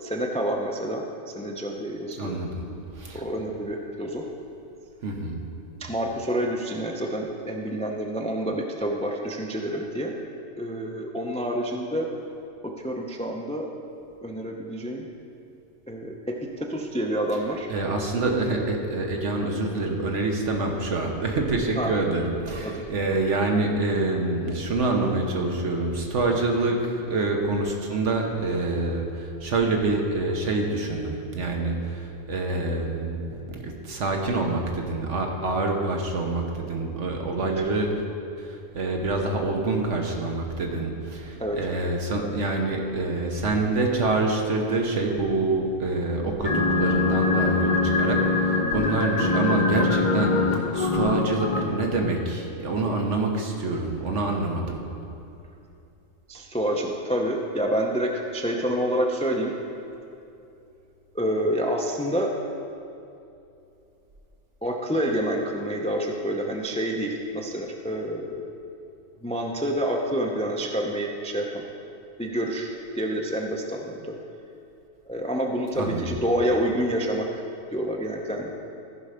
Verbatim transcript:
Seneca var mesela. Seneca diye yazıyor. O önemli bir filozof. Hı hı. Marcus Aurelius yine zaten en bilinenlerinden, onun da bir kitabı var, Düşüncelerim diye. Ee, onun haricinde bakıyorum şu anda önerebileceğim e, Epiktetus diye bir adam var. E, aslında e, Egemen özür dilerim, öneri istemem şu an. Teşekkür ha, ederim. E, yani e, şunu anlamaya çalışıyorum. Stoacılık e, konusunda e, şöyle bir e, şey düşündüm. Yani e, sakin olmak dedin, ağır başlı olmak dedin, olayları e, biraz daha olgun karşılamak dedin. Evet. E, yani e, sende çağrıştırdığı şey bu e, okuduklarından da yola çıkarak bunlarmış ama gerçekten stoacılık ne demek? Ya onu anlamak istiyorum, onu anlamadım. Stoacılık tabii. Ya ben direkt şey tanımı olarak söyleyeyim. Ee, ya aslında aklı egemen kılmayı daha çok böyle hani şey değil, nasıl denir, ee, mantığı ve aklı ön plana çıkarmayı şey yapan bir görüş diyebiliriz en basit anlamda. Ee, ama bunu tabii ki işte doğaya uygun yaşamak diyorlar genellikle.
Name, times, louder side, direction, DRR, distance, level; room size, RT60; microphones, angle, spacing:
voice 1, 0.0-2.4 3.1-4.3 5.8-10.1 10.6-12.1 12.6-13.7 14.2-15.1 15.9-17.7 21.8-21.9 22.5-22.9 37.4-37.5 41.4-41.6 56.3-59.5 61.1-62.3 64.6-68.5 69.2-71.6 72.2-74.1 75.1-77.3 77.7-78.5, equal, 10° left, 1 dB, 0.3 m, -28 dB
voice 2, 2.2-2.6 2.9-3.2 5.0-5.4 17.7-37.9 38.4-54.8 75.8-76.1, right 2 dB, 65° right, 1 dB, 1.4 m, -26 dB
sound 1, 46.4-51.6, left 3 dB, 35° left, 1.3 m, -23 dB
14.0 x 5.5 x 5.0 m, 2.7 s
omnidirectional pair, 1.4 m